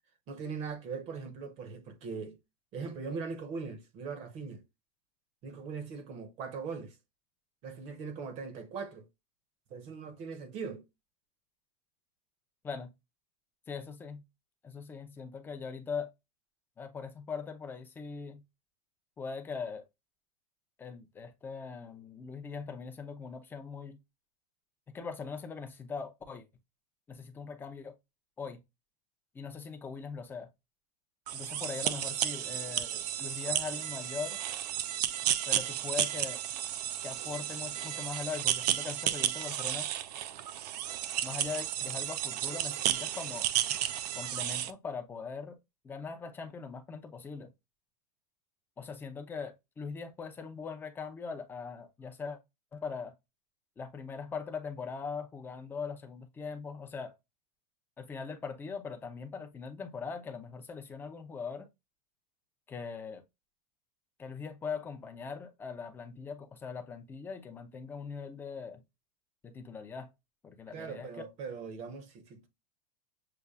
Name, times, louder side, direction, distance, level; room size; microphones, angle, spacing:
voice 1, 0.3-2.4 2.7-4.6 5.4-6.9 7.6-9.1 9.7-10.8 70.7-72.5, right 5 dB, 35° right, 0.8 m, -40 dB
voice 2, 13.7-14.2 14.6-16.1 16.8-18.4 19.2-19.9 20.8-24.0 24.9-26.4 27.1-28.0 28.4-28.6 29.3-30.5 31.3-34.4 35.5-36.4 37.0-39.9 41.2-43.5 44.1-45.6 45.8-47.5 48.8-52.4 52.7-53.1 53.8-57.1 58.0-61.7 62.7-63.2 64.2-68.8 69.4-70.1 70.4-71.1, left 5 dB, 10° left, 0.5 m, -41 dB
sound 1, 31.3-44.7, right 11 dB, 85° right, 0.5 m, -33 dB
6.6 x 2.4 x 2.3 m
supercardioid pair, 160°, 20 cm